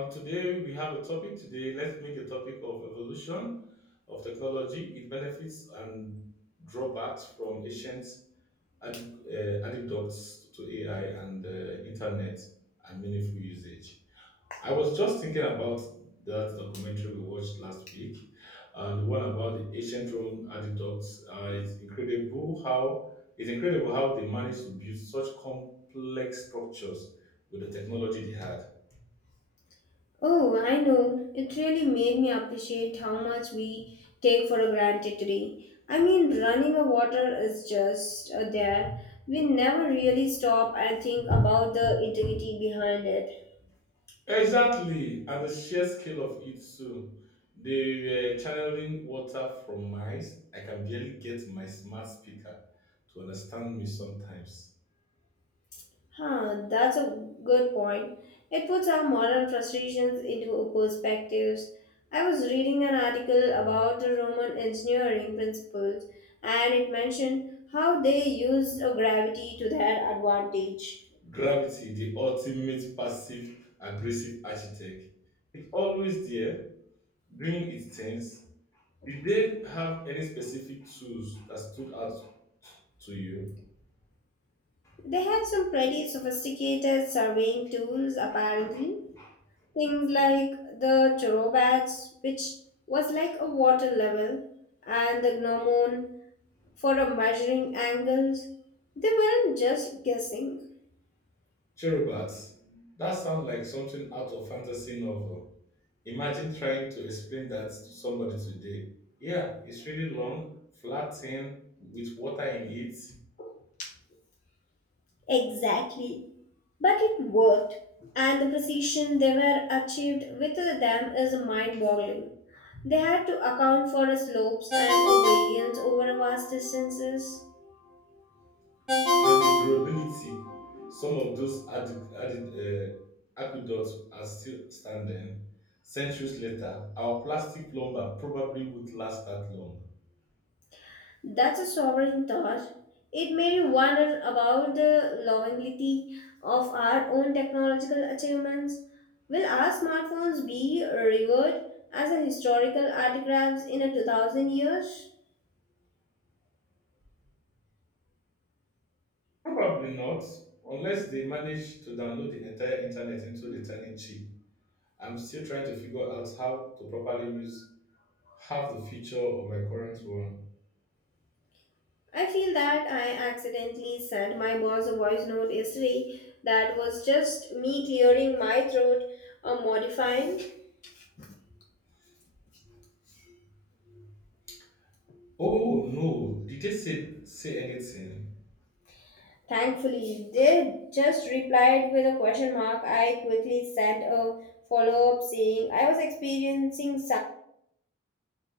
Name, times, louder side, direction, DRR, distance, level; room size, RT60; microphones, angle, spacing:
voice 1, 0.0-3.6 4.1-6.1 6.6-8.1 8.8-12.5 12.8-14.3 14.6-15.9 16.2-23.0 23.4-25.7 25.9-27.0 27.5-28.6 38.8-38.9 41.3-41.5 41.8-41.9 42.2-42.5 44.3-47.0 47.6-52.5 53.1-54.7 71.2-75.0 75.5-76.6 77.3-78.4 79.0-82.3 82.6-83.5 88.6-88.8 89.2-89.3 101.8-105.4 106.0-108.8 109.2-110.5 110.8-113.2 122.7-122.9 129.2-132.9 133.4-135.4 135.9-139.8 159.4-160.4 160.6-164.2 165.0-167.6 168.4-170.4 184.5-184.6 185.4-188.3, equal, 15° left, -3 dB, 1.1 m, -33 dB
voice 2, 30.2-33.8 34.2-35.5 35.9-38.9 39.3-43.2 56.1-58.1 58.5-61.6 62.1-66.0 66.4-67.4 67.7-71.0 85.0-89.0 89.8-92.5 92.9-94.4 94.9-96.0 96.8-98.4 99.0-100.6 113.4-113.5 113.8-113.9 115.3-116.2 116.8-117.8 118.0-127.4 140.7-142.7 143.1-148.8 149.3-151.6 151.9-155.0 172.1-180.5 189.5-194.3 194.7-197.2, left 3 dB, 40° left, 1 dB, 0.3 m, -26 dB
Ringtone, 124.7-126.4 128.9-130.6, left 3 dB, 5° right, 0.6 m, -24 dB
4.1 x 2.2 x 4.0 m, 0.67 s
head